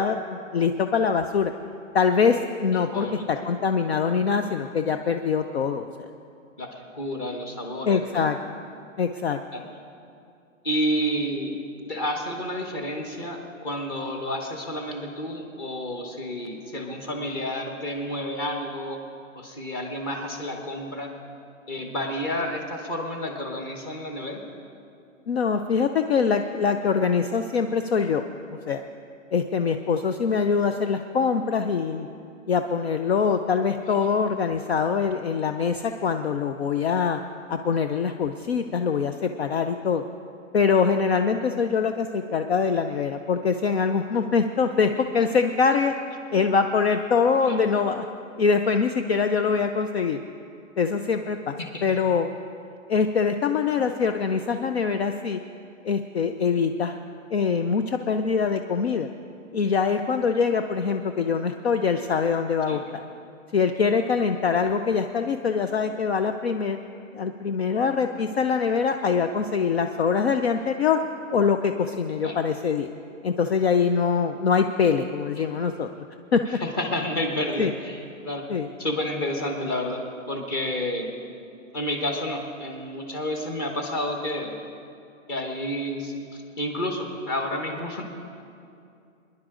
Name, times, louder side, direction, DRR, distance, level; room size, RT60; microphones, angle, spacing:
voice 1, 0.0-1.5 1.9-6.1 7.8-8.4 9.0-9.4 25.3-28.2 28.7-28.8 29.3-32.1 32.5-37.2 37.5-40.0 40.5-45.9 46.3-48.0 48.4-50.2 50.8-51.5 51.8-52.3 52.9-55.4 55.8-57.0 57.3-59.1 59.5-62.8 63.5-66.8 67.1-71.0 71.3-72.9 73.2-76.0 76.3-76.4 77.6-77.7 78.5-78.7, left 5 dB, 55° left, 7 dB, 0.6 m, -23 dB
voice 2, 2.7-3.3 6.6-8.3 9.5-9.7 10.6-11.5 11.9-19.0 19.3-21.1 21.7-24.4 33.9-34.1 47.4-47.6 51.6-52.0 62.7-62.8 72.2-72.4 75.4-75.5 76.6-78.5 78.8-80.0 80.3-81.1 81.7-84.6 85.3-88.0, left 1 dB, 15° left, 3 dB, 1.0 m, -30 dB
23.0 x 10.5 x 3.8 m, 2.5 s
hypercardioid pair, 170°, 39 cm